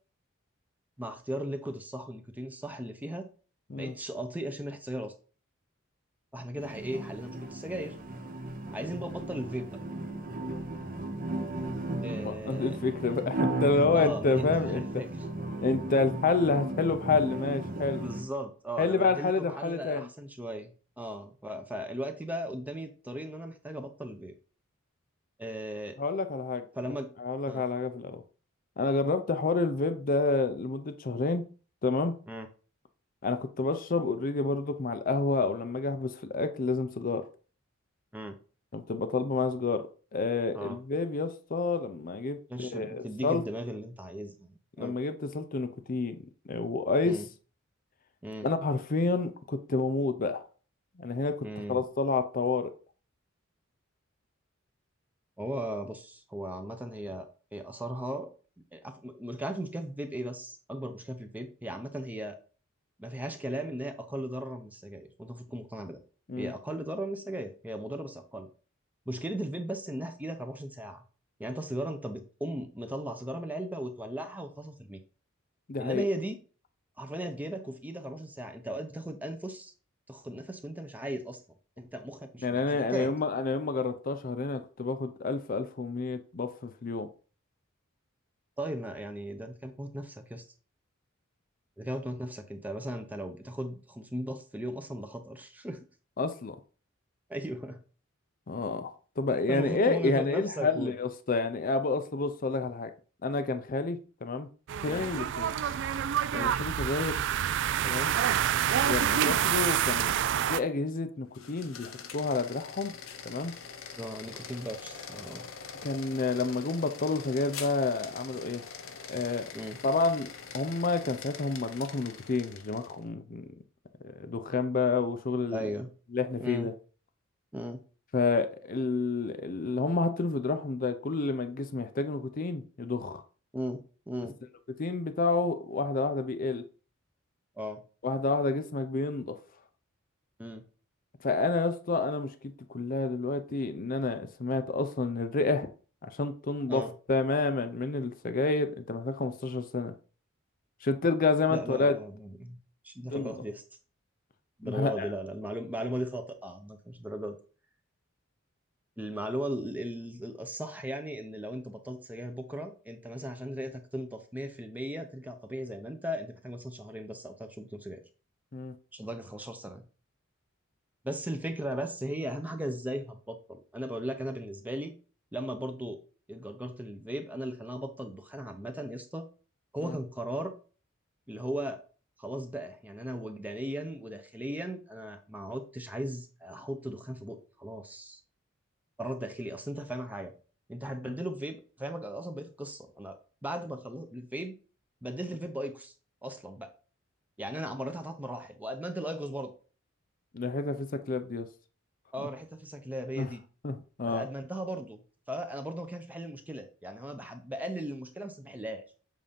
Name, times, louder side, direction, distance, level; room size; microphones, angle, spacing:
voice 1, 1.0-3.3 3.8-5.1 6.3-8.0 8.7-9.7 12.0-12.8 13.9-15.1 18.0-24.4 25.4-26.0 26.7-27.1 27.5-27.7 32.3-32.5 38.1-38.4 40.5-40.8 42.5-45.0 47.0-47.3 48.2-48.5 51.4-51.9 55.4-57.3 57.5-58.3 58.7-62.4 63.0-66.0 66.4-68.5 69.1-71.0 71.4-75.0 75.8-76.4 77.0-79.7 80.1-81.4 81.8-83.1 88.6-90.5 91.8-95.9 97.3-97.8 99.5-100.9 104.9-105.1 106.3-106.6 114.0-115.5 119.5-119.8 125.5-125.9 126.4-126.7 127.5-127.8 133.5-133.8 134.1-134.4 137.6-137.8 140.4-140.6 146.7-146.9 151.5-152.6 152.8-153.6 154.6-157.4 159.0-168.0 168.9-169.8 171.0-174.9 175.3-176.0 176.3-179.3 179.7-180.5 181.3-181.8 182.2-188.2 189.0-190.3 190.7-193.2 193.4-194.6 195.0-195.9 196.2-196.7 197.4-199.5 202.1-203.4 204.0-205.0 205.3-208.8, right 1 dB, 10° right, 0.7 m, -37 dB
sound 1, 6.6-18.2, right 1 dB, 40° right, 0.9 m, -36 dB
voice 2, 12.2-15.0 15.6-18.1 18.8-20.1 26.0-26.7 27.2-28.2 28.8-31.5 31.8-32.1 33.2-37.3 38.7-39.8 40.1-43.4 44.8-46.2 46.5-47.2 48.4-50.4 51.0-52.7 66.3-66.5 75.7-76.0 82.4-87.1 96.2-96.6 98.5-102.9 103.2-104.5 104.8-105.5 106.3-107.2 107.8-108.1 108.8-110.2 110.5-112.9 113.2-113.5 115.8-118.6 119.1-119.5 119.8-120.3 120.5-123.5 124.2-125.7 126.1-126.7 128.1-133.2 134.8-136.6 138.0-139.4 141.2-142.3 142.7-145.7 146.0-149.9 150.8-151.9 153.1-153.4 154.6-155.1 168.5-168.7 179.8-180.0 200.3-201.5 202.2-202.3 203.2-203.3 203.6-204.3, left 3 dB, 45° left, 0.5 m, -29 dB
sound 2, 104.7-110.6, right 10 dB, 60° right, 0.3 m, -27 dB
sound 3, 111.3-123.0, left 6 dB, 80° left, 0.7 m, -44 dB
7.6 x 2.7 x 5.2 m
head